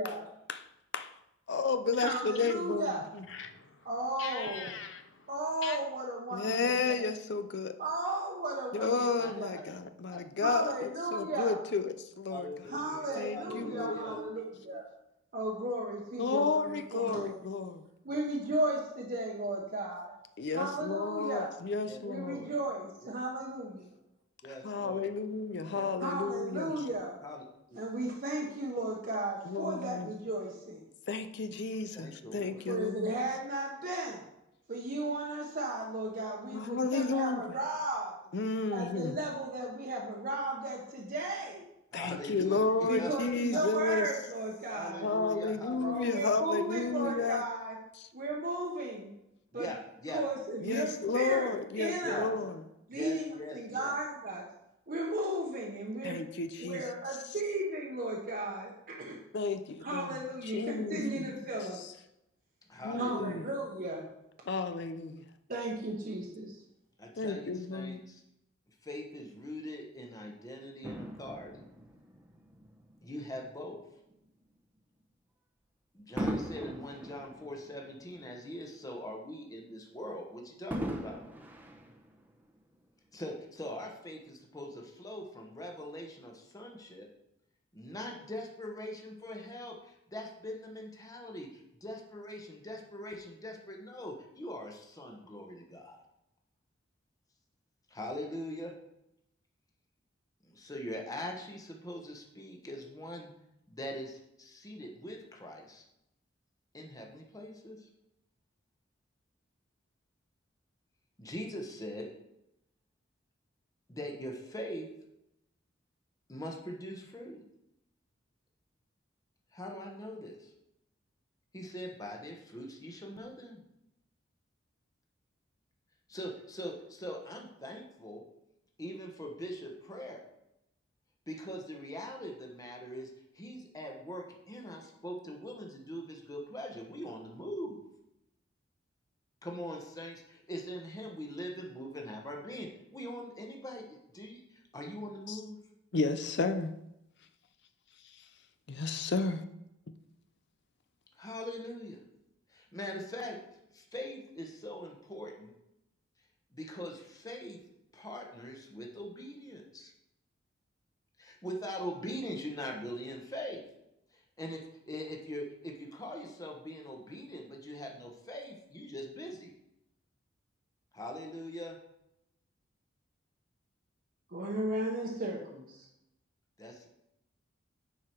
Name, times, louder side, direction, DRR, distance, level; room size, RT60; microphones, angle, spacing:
voice 1, 1.5-2.9 6.3-7.7 8.7-12.5 13.2-14.2 16.2-17.8 20.4-22.5 24.5-26.7 29.5-30.1 31.1-33.1 36.5-37.4 38.3-39.1 41.9-44.1 45.0-47.4 50.6-52.5 56.0-56.8 59.3-60.2 60.5-61.3 62.8-63.4 64.5-65.2 67.1-68.0 145.3-145.4 145.9-146.7 148.7-149.5, left 4 dB, 65° left, 10 dB, 0.5 m, -32 dB
voice 2, 2.0-3.1 3.8-4.7 5.3-7.1 7.8-9.0 9.4-9.7 10.4-11.6 12.7-14.9 15.3-17.4 18.0-20.1 20.5-21.5 22.0-23.9 26.0-27.2 27.7-30.9 32.7-34.2 34.7-38.1 38.7-41.6 42.9-45.1 45.8-47.8 48.1-49.1 49.5-49.7 50.1-52.3 52.9-54.5 54.9-56.2 56.6-59.2 59.8-61.8 63.0-64.1 65.5-66.6 174.3-175.9, right 1 dB, 50° right, -2 dB, 1.1 m, -35 dB
voice 3, 3.3-3.9 4.2-5.3 5.6-5.8, left 7 dB, 90° left, 8 dB, 0.9 m, -42 dB
voice 4, 9.2-9.6 12.3-14.2 21.8-22.0 22.2-22.5 24.4-25.1 25.7-25.9 26.2-26.3 27.2-27.4 27.7-27.8 31.9-32.6 41.9-43.1 43.5-43.6 44.7-46.0 47.0-47.3 49.5-50.2 52.0-52.3 52.9-53.9 62.7-63.4 67.0-68.2 68.8-71.6 73.0-73.8 75.9-81.2 83.1-87.1 87.7-96.0 97.9-98.7 100.4-103.3 103.7-105.8 106.7-107.9 111.2-112.1 113.9-114.9 116.3-117.4 119.5-120.5 121.5-123.6 126.1-128.2 128.8-130.2 131.3-137.8 139.4-145.6 151.2-152.0 152.5-153.4 153.7-155.5 156.5-157.6 157.9-159.9 161.2-163.6 164.4-169.5 170.9-171.8 176.6-176.9, equal, 20° left, 1 dB, 1.1 m, -42 dB
Fireworks, 70.8-73.4 74.1-74.3 76.2-78.7 79.0-79.1 80.7-82.6 83.3-83.4, equal, 10° right, 0.9 m, -40 dB
9.7 x 4.7 x 4.5 m, 0.85 s
head